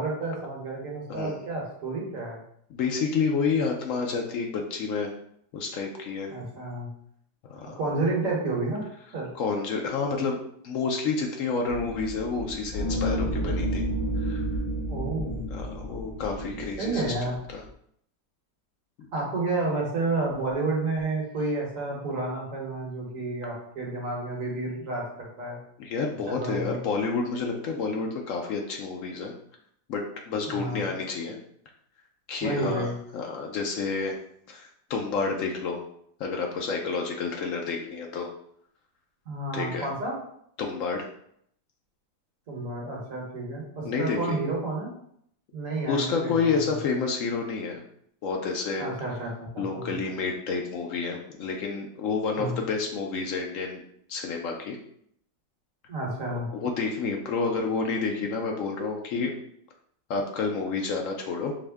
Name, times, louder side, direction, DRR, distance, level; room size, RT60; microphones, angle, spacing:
voice 1, 0.0-2.4 6.3-6.9 7.8-8.8 9.1-9.3 14.9-15.4 16.8-17.4 19.1-25.6 26.3-26.8 30.5-30.9 32.4-33.0 39.3-40.1 42.5-44.9 45.5-46.8 48.8-50.0 52.4-52.6 55.9-56.5, right 2 dB, 50° right, -3 dB, 1.3 m, -30 dB
voice 2, 2.7-5.1 5.5-6.3 7.5-7.8 9.3-10.4 10.6-13.9 14.2-14.5 15.5-17.1 17.5-17.6 25.8-29.3 29.9-31.4 32.3-32.9 33.1-34.1 34.5-35.8 36.2-38.3 39.5-39.9 40.6-41.1 43.8-44.4 45.9-47.8 48.2-48.9 49.6-53.8 54.1-54.8 56.5-59.3 60.1-61.5, left 4 dB, 85° left, 1 dB, 0.7 m, -29 dB
sound 1, 11.7-17.7, equal, 25° left, 1.0 m, -31 dB
6.1 x 2.1 x 3.4 m, 0.70 s
omnidirectional pair, 2.0 m